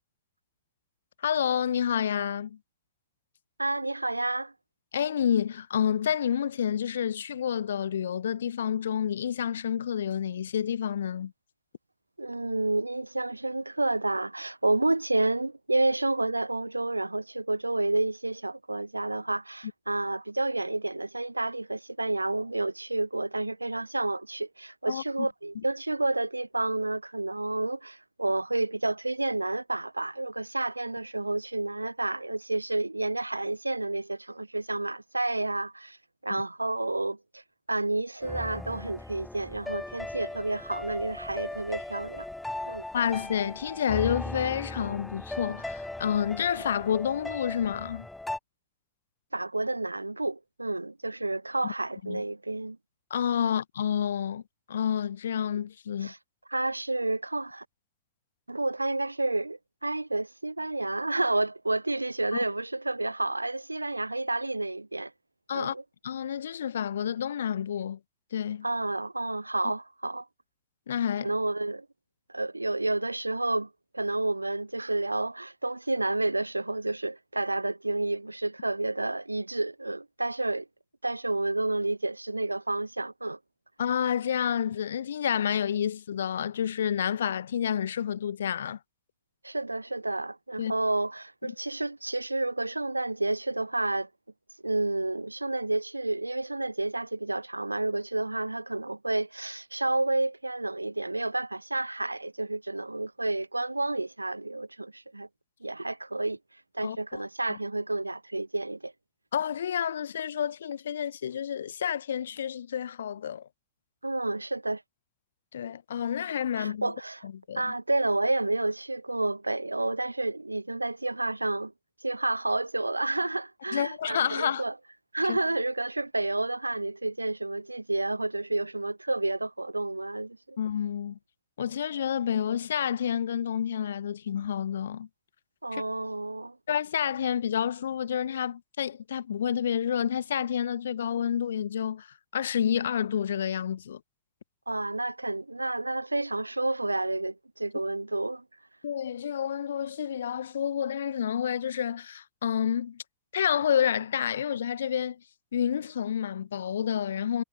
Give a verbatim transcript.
Hello，你好呀。啊，你好呀。哎，你嗯，在你目前就是去过的旅游的地方中，你印象深刻的有哪一些地方呢？嗯，印象深刻的，我目前因为生活在欧洲，然后去过周围的一些小国家的话，啊，比较远一点的，像意大利和西班牙，我没有去过，但是非常向往去。我去哦，过已经去过的地方呢，可能我会比较推荐南法吧。如果夏天的时候去南法，尤其是沿着海岸线的那些城市，像马赛呀，然后啊尼斯啊，都很推荐。然后天气也特别好，那里的海也特别漂亮。哇塞，听起来就非常不错。嗯，这是法国东部是吗？法国的南部，嗯，就是靠海的那一边。哦哦哦，这样子。它是靠海南部，它应该是挨着西班牙。我我地理学的也不是特别好，挨着西班牙和意大利那一边。哦哦对。哦，那就是法国的东南部。对，哦哦，好好。可那还能我们呃有有的时候，可能我们就是聊东西南北的时候，就是大家的定义不是特别的一致，嗯，但是但是我们都能理解是那个方向，嗯。啊，这样子，那听起来蛮有意思的，就是南法听起来很适合度假啊。是的，是的。然对。后，如其实其实如果圣诞节去的话，嗯，圣诞节去，因为圣诞节假期比较长嘛，如果去的话，它可能会稍微偏冷一点，没有办法下海，就是只能会观光一下旅游城市，还也还可以，但是可能夏天会更加推荐一点。哦，这样子，所以说听你推荐，其实就是夏天去是最好的。嗯，是的。对，哦，那还蛮不我错的，我觉得。啊，对了，我也没有去过北欧，但是已经在计划上计划好久了。真的啊，如啊，果真如果是北欧的话，你推荐什么季节，或者是有什么特别的活动吗？就是嗯，我其实觉得北欧夏天跟冬天来的挺好的。哦。这边夏天比较舒服，就是它它它不会特别热，它夏天的最高温度也就二十一二度这个样子。哇，那肯那那非常舒服呀，这个这个温度。对，这个温度是比较舒服，但是可能会就是，嗯，太阳会有点儿大，因为我觉得它这边云层蛮薄的，然后。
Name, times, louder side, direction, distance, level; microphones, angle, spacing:
voice 1, 1.2-2.6 4.9-11.3 24.9-25.0 42.9-48.1 51.6-51.7 52.0-52.2 53.1-54.4 54.7-56.1 62.3-62.4 65.5-65.7 66.0-68.0 68.3-68.7 70.9-71.3 83.8-88.8 90.6-90.7 91.4-91.5 106.8-107.2 107.5-107.6 109.3-113.5 115.5-116.9 117.2-117.6 123.7-124.6 125.3-125.4 130.6-131.2 131.6-135.1 135.7-135.8 136.7-142.1 142.3-144.0 148.8-153.0 153.3-155.2 155.5-157.4, left 8 dB, 65° left, 1.1 m, -29 dB
voice 2, 3.6-4.5 12.2-36.0 36.2-37.4 37.7-42.3 42.7-42.8 49.3-52.8 56.0-56.2 56.5-57.6 58.5-65.1 65.5-65.8 68.6-70.3 71.2-71.9 72.3-80.7 81.0-83.4 89.4-94.1 94.6-105.3 105.6-106.4 106.7-108.9 114.0-114.8 116.6-117.2 117.6-121.7 122.0-124.7 125.1-130.6 135.6-136.6 144.7-148.4, right 2 dB, 85° right, 0.7 m, -30 dB
sound 1, 38.2-48.4, left 2 dB, 5° left, 0.7 m, -38 dB
figure-of-eight pair, 90°, 0 cm